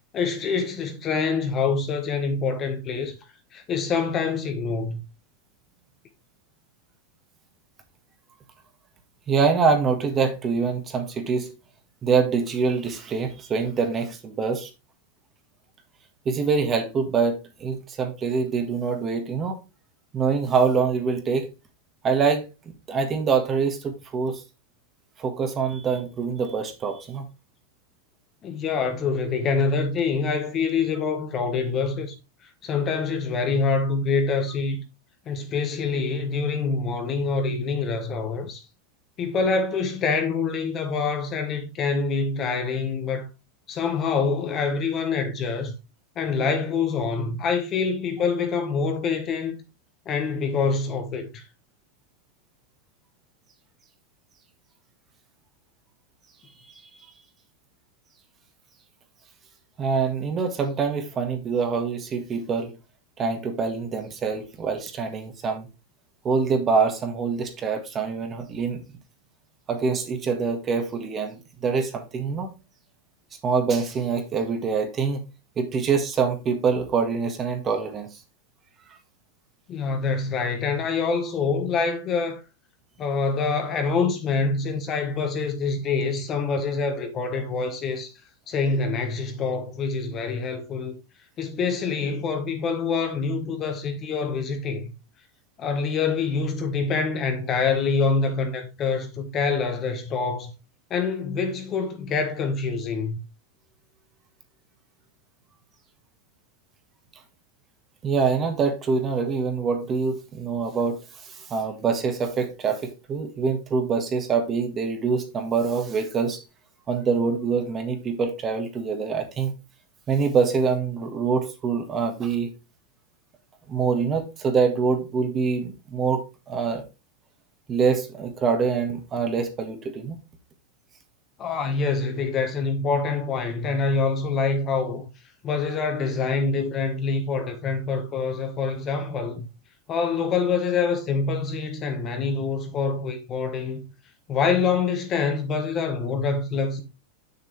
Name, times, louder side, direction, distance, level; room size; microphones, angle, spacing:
voice 1, 0.1-3.2 3.5-5.0 28.4-32.1 32.6-34.8 35.3-38.6 39.2-43.3 43.7-45.7 46.2-49.6 50.0-51.4 79.7-82.4 83.0-88.1 88.5-91.0 91.4-94.9 95.6-100.5 100.9-103.2 131.4-135.1 135.4-139.5 139.9-143.8 144.3-146.8, left 4 dB, 30° left, 1.3 m, -25 dB
voice 2, 9.3-11.5 12.0-14.7 16.2-19.6 20.1-21.5 22.0-24.4 25.2-27.3 56.6-57.0 59.8-62.7 63.2-65.7 66.2-68.8 69.7-72.6 73.4-75.3 75.6-78.1 108.0-116.4 116.9-119.5 120.1-122.5 123.7-126.8 127.7-130.2, right 5 dB, 25° right, 1.5 m, -25 dB
6.8 x 6.6 x 3.2 m
supercardioid pair, 145°, 0 cm